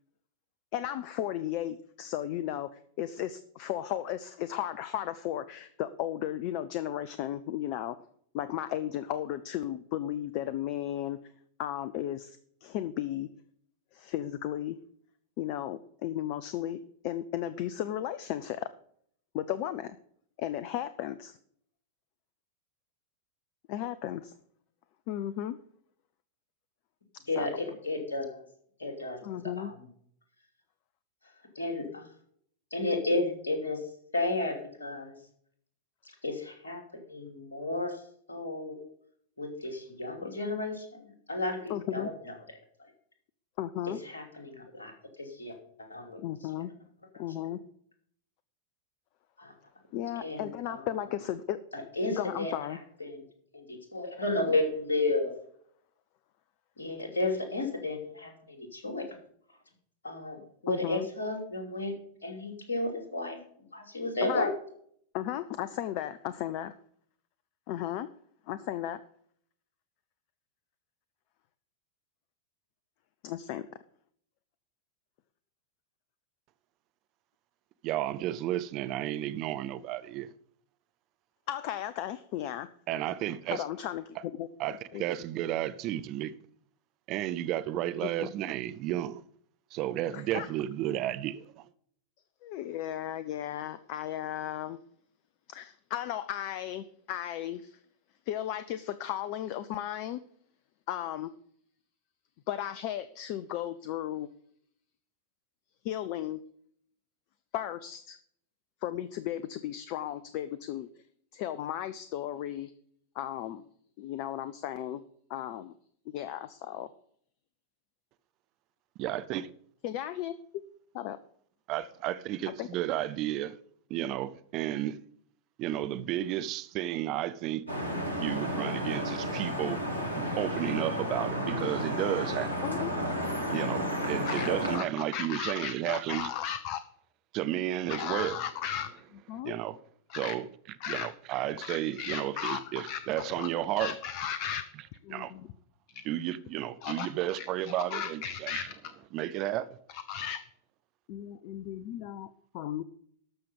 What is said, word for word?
And I'm forty-eight, so you know it's it's for a whole it's it's hard harder for the older you know generation you know like my age and older to believe that a man um, is can be physically you know and emotionally in an abusive relationship with a woman, and it happens. It happens. Mm-hmm. Yeah, so. it it does. It does. Mm-hmm. Um, and and it, it and it's sad because it's happening more so with this younger generation. A lot of people mm-hmm. don't know that, but mm-hmm. it's happening a lot with this younger mm-hmm. generation. Mm-hmm. Um, yeah, and, and then I feel um, like it's a it, an incident I'm sorry. happened in Detroit. I don't know where you live. Yeah, there's an incident that happened in Detroit. Um, where mm-hmm. the ex-husband went and he killed his wife while she was at right. work. Mm-hmm. I seen that. I seen that. Mm-hmm. I seen that. I seen that. Y'all, I'm just listening. I ain't ignoring nobody here. Okay, okay, yeah. And I think that's I'm trying to get I, I think that's a good idea too, Tamika. And you got the right last name, Young. So that's definitely a good idea. Yeah, yeah. I um I don't know, I I feel like it's a calling of mine. Um but I had to go through healing first for me to be able to be strong, to be able to tell my story. Um, you know what I'm saying? Um, yeah, so. Yeah, I think. Can y'all hear me? Hold up. I, I think it's I think a good idea, you know, and, you know, the biggest thing I think you would run against is people opening up about it, because it does happen. You know, it, it doesn't happen like you were saying. It happens to men as well. Mm-hmm. You know, so, you know, I'd say, you know, if, if that's on your heart, you know, do your, you know, do your best, pray about it, and, and make it happen. Yeah, and then, you know, for me,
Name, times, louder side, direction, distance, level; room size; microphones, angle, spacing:
voice 1, 0.7-2.7 3.0-7.9 8.3-11.2 11.6-13.3 13.9-14.8 15.4-16.8 17.0-18.7 19.3-20.0 20.4-21.4 23.7-24.3 25.1-25.6 27.4-27.5 29.2-29.7 41.7-42.1 43.6-44.0 46.2-46.7 47.2-47.6 49.9-51.6 52.2-52.8 60.7-61.1 64.2-64.5 65.1-66.7 67.7-68.1 68.5-69.0 73.2-73.7 81.5-82.7 83.5-84.5 84.9-85.0 88.0-88.1 90.1-90.5 92.4-94.8 95.5-97.8 98.3-100.2 100.9-101.3 102.5-104.3 105.8-106.4 107.5-108.2 108.8-110.9 111.3-112.7 113.2-113.6 114.0-115.0 115.3-115.7 116.1-116.9 119.8-120.3 120.9-121.2 122.6-122.7 132.6-132.9 134.2-134.8 135.1-136.8 137.9-139.6 140.1-140.3 140.8-141.1 141.6-143.5 143.8-144.6 145.0-145.5 145.9-146.0 146.8-147.5 147.9-148.7 149.9-150.4 151.1-152.8, left 11 dB, 45° left, 0.6 m, -35 dB
voice 2, 27.3-28.4 28.8-29.2 29.6-29.9 31.5-32.1 32.7-33.8 34.1-35.2 36.0-38.0 38.3-38.9 39.4-42.4 42.8-42.9 43.9-44.9 45.2-46.5 49.4-49.5 50.1-51.0 51.7-53.2 53.5-55.3 56.8-59.1 60.0-61.9 62.2-63.4 63.7-64.5, left 2 dB, 70° left, 2.9 m, -33 dB
voice 3, 77.8-80.3 82.9-83.6 84.2-84.3 84.6-86.3 87.1-89.2 89.7-91.6 119.0-119.5 121.7-123.5 123.9-125.0 125.6-127.6 128.2-129.8 130.1-132.5 133.5-136.3 137.3-138.4 139.4-139.8 140.1-140.5 140.9-143.9 145.1-145.3 146.0-148.7 149.1-149.7, right 13 dB, 40° right, 0.7 m, -32 dB
Vehicle horn car horn honking / Traffic noise roadway noise, 127.7-134.8, equal, 90° right, 1.8 m, -32 dB
12.5 x 6.7 x 5.4 m
figure-of-eight pair, 90°, 0 cm